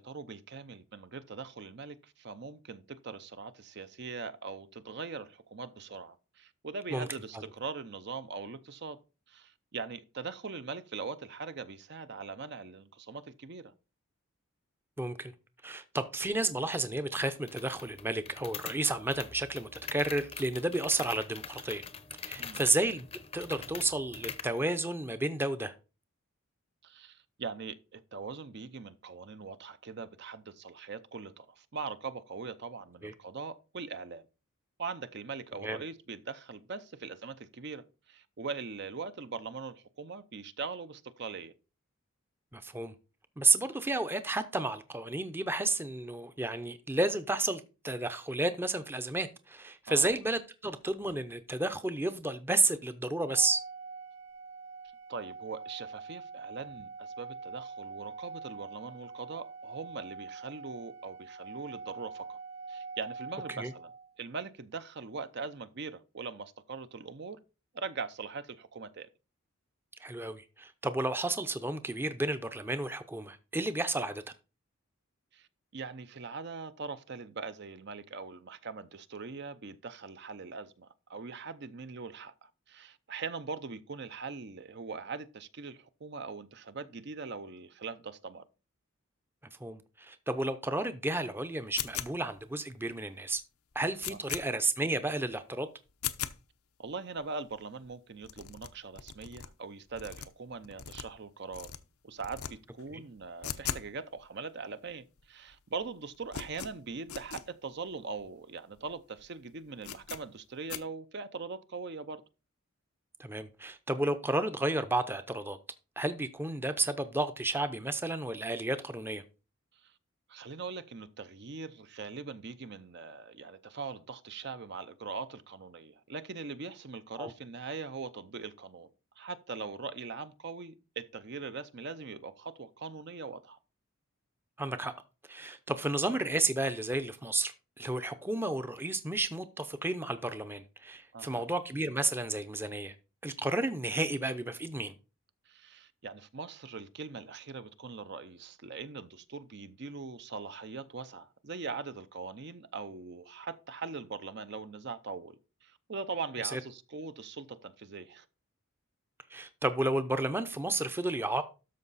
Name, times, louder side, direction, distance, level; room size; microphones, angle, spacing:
voice 1, 0.0-9.0 9.3-13.7 22.4-22.7 26.8-34.3 34.8-41.5 49.9-50.1 55.1-62.4 62.7-63.9 64.2-67.4 67.7-69.1 75.3-75.5 75.7-88.4 94.1-94.4 96.8-101.7 102.0-112.2 119.8-119.9 120.3-128.9 129.2-133.6 141.1-141.5 145.5-155.4 155.6-158.3, right 4 dB, 50° right, 0.6 m, -41 dB
voice 2, 15.0-15.3 15.6-21.8 22.2-23.1 23.3-25.7 33.0-33.1 35.6-35.8 42.5-42.9 43.4-53.6 63.5-63.7 70.0-74.2 89.6-93.4 93.7-95.7 102.9-103.0 113.2-115.6 116.0-119.2 127.2-127.3 134.6-134.9 135.3-142.9 143.2-144.9 156.5-156.6 159.3-161.4, right 2 dB, 10° right, 0.6 m, -32 dB
sound 1, 17.5-24.6, left 6 dB, 25° left, 0.7 m, -44 dB
Organ, 53.2-64.1, right 4 dB, 75° right, 1.6 m, -44 dB
sound 2, 91.8-92.4 92.9-93.0 93.3-93.4 93.7-94.4 94.9-95.0 95.3-95.4 95.9-96.4 96.9-97.0 97.2-97.3 97.5-97.6 97.8-97.9 98.2-99.5 99.9-101.2 101.5-101.8 102.2-102.5 102.8-103.9 104.2-104.3 104.9-105.0 105.2-105.6 105.8-107.4 107.9-108.0 108.2-108.3 108.8-108.9 109.2-109.3 109.8-110.2 110.7-110.8, left 10 dB, 85° left, 0.8 m, -39 dB
13.0 x 5.5 x 4.1 m
head